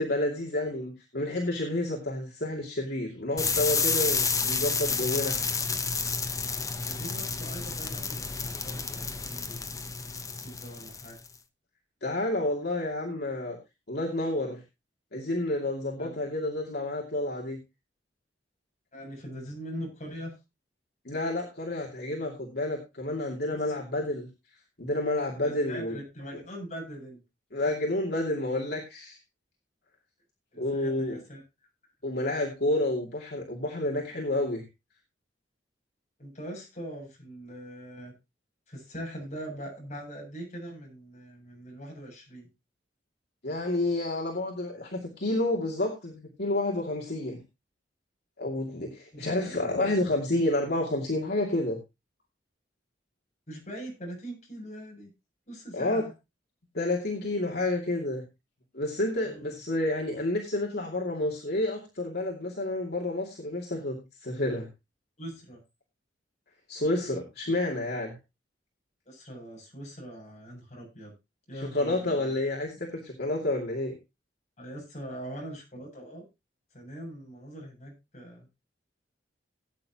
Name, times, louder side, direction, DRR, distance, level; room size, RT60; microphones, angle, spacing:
voice 1, 0.0-5.5 12.0-13.6 13.9-14.6 15.1-17.6 21.0-24.3 24.8-26.0 27.5-29.2 30.6-31.2 32.0-34.6 43.4-47.4 48.4-51.8 55.7-56.0 56.7-58.2 58.7-64.0 64.2-64.7 66.7-68.2 71.5-74.0, left 1 dB, 60° left, -1 dB, 2.6 m, -30 dB
sound 1, 3.4-11.3, left 5 dB, 20° left, 1.0 m, -30 dB
voice 2, 6.8-9.7 10.3-11.2 16.0-16.2 18.9-20.3 23.5-23.6 25.4-27.2 30.5-31.4 36.2-38.1 38.7-42.5 49.1-50.0 53.5-55.1 55.5-56.1 59.2-59.5 65.2-65.6 69.1-71.1 71.5-72.3 74.6-76.2 76.7-78.5, equal, 40° left, 0 dB, 7.4 m, -42 dB
17.5 x 9.2 x 2.9 m, 0.25 s
head